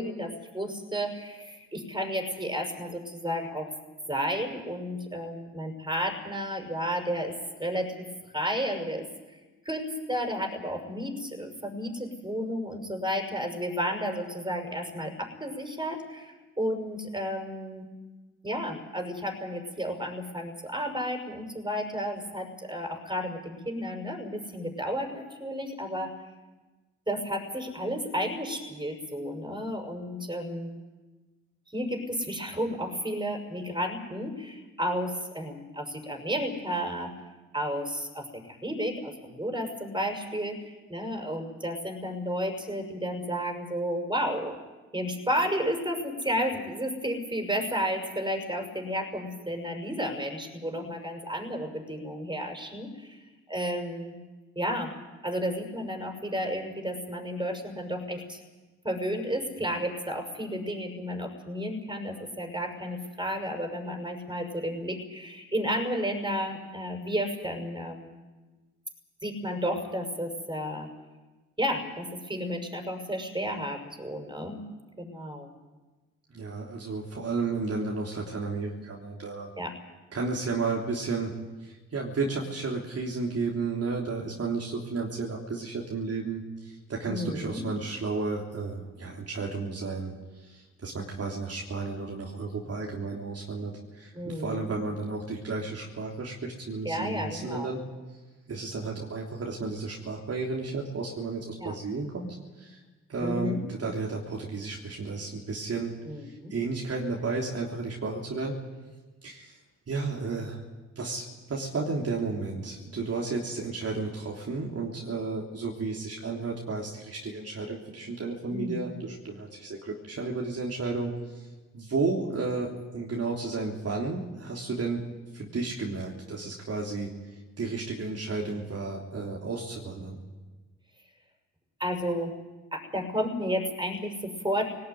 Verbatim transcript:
dass ich wusste, ich kann jetzt hier erst mal sozusagen auch sein und, ähm, mein Partner, ja, der ist relativ frei, also der ist Künstler, der hat aber auch Miet äh, vermietet Wohnung und so weiter. Also, wir waren da sozusagen erst mal abgesichert und, ähm, ja, also, ich habe dann jetzt hier auch angefangen zu arbeiten und so weiter. Das hat, äh, auch grade mit den Kindern, ne, 'n bisschen gedauert natürlich, aber das hat sich alles eingespielt so, ne? Und, ähm, hier gibt es wiederum auch viele Migranten aus, ähm aus Südamerika, aus aus der Karibik, aus Honduras zum Beispiel, ne? Und das sind dann Leute, die dann sagen so: „Wow, hier in Spanien ist das Sozialsystem viel besser als vielleicht aus den Herkunftsländern dieser Menschen, wo noch mal ganz andere Bedingungen herrschen.“ Ähm, ja, also da sieht man dann auch wieder irgendwie, dass man in Deutschland dann doch echt verwöhnt ist. Klar gibt's da auch viele Dinge, die man optimieren kann, das ist ja gar keine Frage, aber wenn man manchmal so den Blick in andere Länder, äh, wirft, dann, ähm, sieht man doch, dass es, äh ja, dass es viele Menschen einfach auch sehr schwer haben so, ne? Genau. Ja, also vor allem in Ländern aus Lateinamerika, ne? Da Ja. kann es ja mal 'n bisschen, ja, wirtschaftlichere Krisen geben, ne? Da ist man nicht so finanziell abgesichert im Leben. Da kann es durchaus mal 'ne Mhm. schlaue, äh, ja, Entscheidung sein, dass man quasi nach Spanien oder nach Europa allgemein auswandert. Und vor allem, weil Mhm. man dann auch die gleiche Sprache spricht, zumindest in Ja, den ja, meisten Ländern, genau. ist es dann halt auch einfacher, dass man diese Sprachbarriere nicht hat, außer wenn man jetzt aus Ja. Brasilien kommt. Ähm, d da Mhm. die halt dann Portugiesisch sprechen, da ist 'n bisschen Mhm. Ähnlichkeiten dabei, ist einfacher, die Sprache zu lernen. Ja, äh, was was war denn der Moment? Du du hast ja jetzt diese Entscheidung getroffen und, äh, so wie es sich anhört, war es die richtige Entscheidung für dich und deine Familie. Du sch du hörst dich sehr glücklich an über diese Entscheidung. Wo, äh, um genau zu sein, wann hast du denn für dich gemerkt, dass es quasi die richtige Entscheidung war, äh, auszuwandern? Also, a da kommt mir jetzt eigentlich sofort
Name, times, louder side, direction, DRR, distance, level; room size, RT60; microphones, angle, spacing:
voice 1, 0.0-3.7 4.1-8.1 8.3-9.0 9.6-17.9 18.4-26.1 27.1-30.7 31.7-37.1 37.5-44.6 44.9-53.2 53.5-54.2 54.5-54.9 55.2-58.4 58.8-68.2 69.2-70.9 71.6-74.6 75.0-75.5 79.6-79.7 87.0-87.6 94.1-94.8 96.8-97.7 101.6-101.8 103.2-103.6 106.0-106.5 118.5-118.9 131.8-132.3 132.7-134.7, equal, 15° right, 4 dB, 6.3 m, -32 dB
voice 2, 76.3-79.5 80.1-81.3 81.6-90.1 90.5-97.8 98.5-102.3 102.6-102.8 103.1-105.9 106.2-108.6 109.2-109.6 109.9-110.6 111.0-121.5 121.7-125.0 125.3-127.1 127.6-130.2, right 3 dB, 45° right, -2 dB, 3.6 m, -33 dB
20.5 x 19.0 x 9.5 m, 1.2 s
hypercardioid pair, 45°, 34 cm